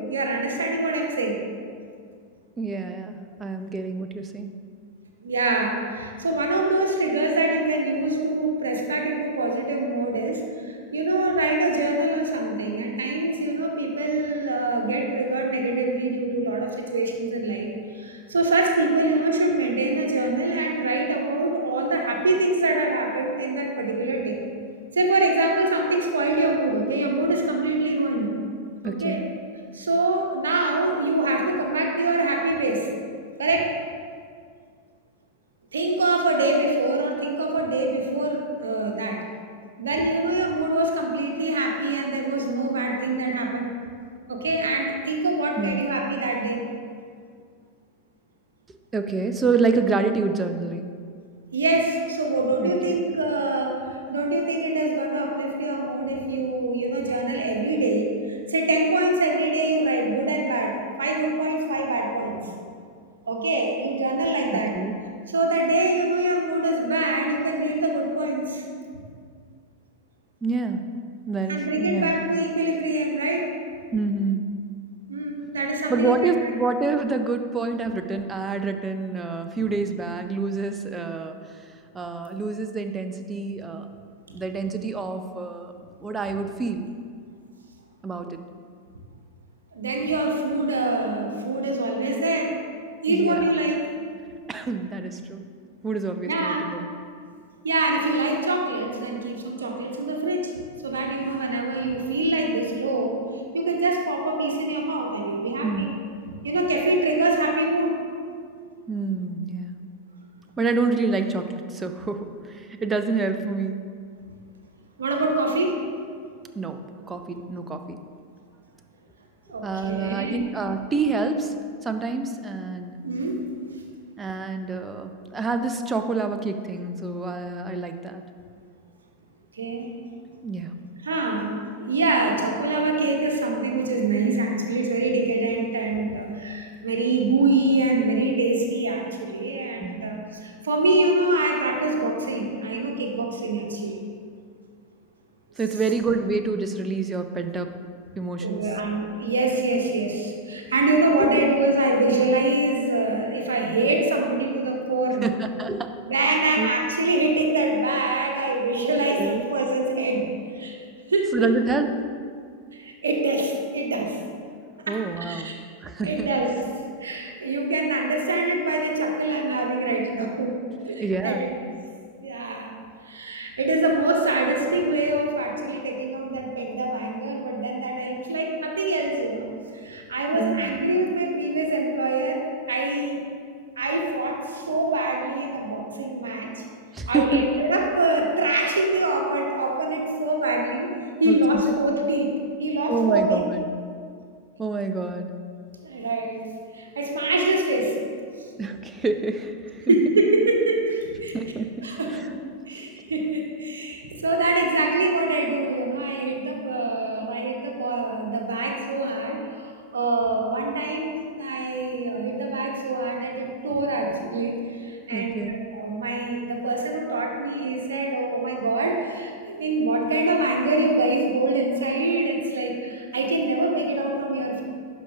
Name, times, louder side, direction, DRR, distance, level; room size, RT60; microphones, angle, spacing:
voice 1, 0.1-1.4 5.2-17.7 17.9-24.4 24.9-28.3 28.8-29.2 29.7-32.9 33.4-33.7 35.7-39.2 39.8-43.8 44.3-46.6 51.5-62.4 63.3-64.7 65.3-68.6 71.5-73.5 75.1-76.3 89.7-92.5 93.0-93.9 96.2-96.7 97.6-100.5 100.8-105.9 106.4-108.0 115.0-115.8 119.5-120.5 123.0-123.4 129.5-129.9 131.0-144.0 148.4-155.4 156.0-160.3 160.5-160.8 161.1-161.5 162.7-164.2 164.9-165.0 165.3-165.5 166.0-166.5 167.0-170.5 170.8-171.5 172.2-172.7 173.1-179.5 179.7-183.2 183.8-186.6 187.1-190.9 191.2-193.4 195.8-196.4 196.7-198.0 199.9-201.4 201.8-202.4 202.7-224.6, right 2 dB, 70° right, 2 dB, 1.1 m, -24 dB
voice 2, 2.6-4.6 28.8-29.2 45.6-45.8 48.9-50.9 52.6-52.7 64.5-65.0 70.4-70.8 71.3-72.2 73.9-74.4 75.9-81.4 81.9-83.9 84.3-85.7 86.0-86.9 88.0-88.4 93.1-93.5 94.5-95.4 95.8-96.9 105.6-105.9 108.9-109.8 110.6-113.8 116.5-116.8 117.1-118.0 119.6-121.5 121.8-123.0 124.2-128.2 130.4-130.7 139.8-140.1 145.6-147.7 148.2-148.6 151.2-151.4 155.2-156.0 156.3-156.7 159.2-159.5 161.3-162.0 164.9-165.5 165.8-166.3 171.0-171.5 180.3-180.7 186.9-187.4 191.2-191.6 192.9-193.7 194.6-195.3 198.6-199.9 201.3-202.4 215.1-215.5, right 4 dB, 15° right, 7 dB, 0.6 m, -27 dB
11.5 x 5.2 x 3.4 m, 2.1 s
figure-of-eight pair, 90°, 0 cm